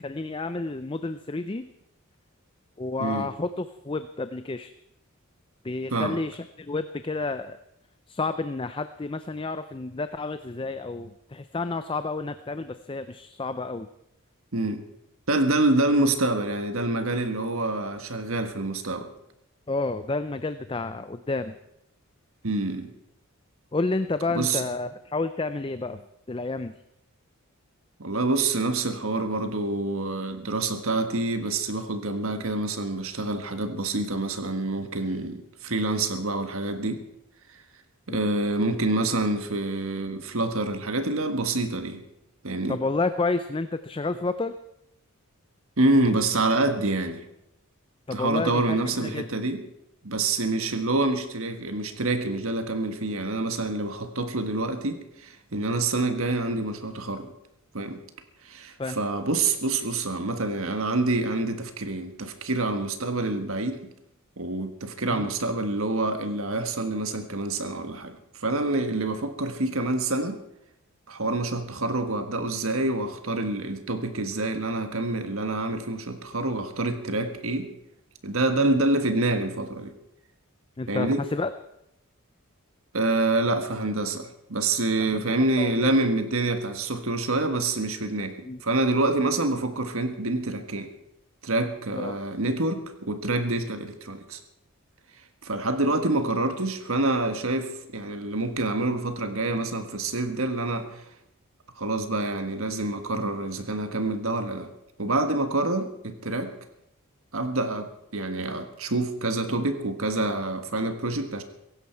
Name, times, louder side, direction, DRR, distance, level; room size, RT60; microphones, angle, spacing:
voice 1, 0.0-1.7 2.8-4.7 5.6-7.6 8.1-13.9 19.7-21.5 23.7-26.0 26.3-26.7 38.1-38.2 42.7-44.6 48.1-49.2 58.8-59.0 65.1-65.3 78.5-78.8 80.8-81.5 85.0-85.2 85.6-85.9 88.5-88.6 92.0-92.2, left 3 dB, 25° left, 11 dB, 0.5 m, -30 dB
voice 2, 5.9-6.2 14.5-14.8 15.3-19.1 22.4-22.9 24.3-24.6 28.0-37.0 38.1-42.0 42.4-42.8 45.8-47.2 48.1-49.6 50.0-57.3 57.7-58.0 58.4-63.9 64.4-70.4 71.1-77.7 78.2-79.9 80.9-81.2 82.9-90.9 91.4-94.4 95.4-101.0 101.8-104.7 105.0-106.5 107.3-111.4, right 2 dB, 70° right, 8 dB, 1.5 m, -27 dB
17.0 x 15.5 x 4.6 m, 0.83 s
head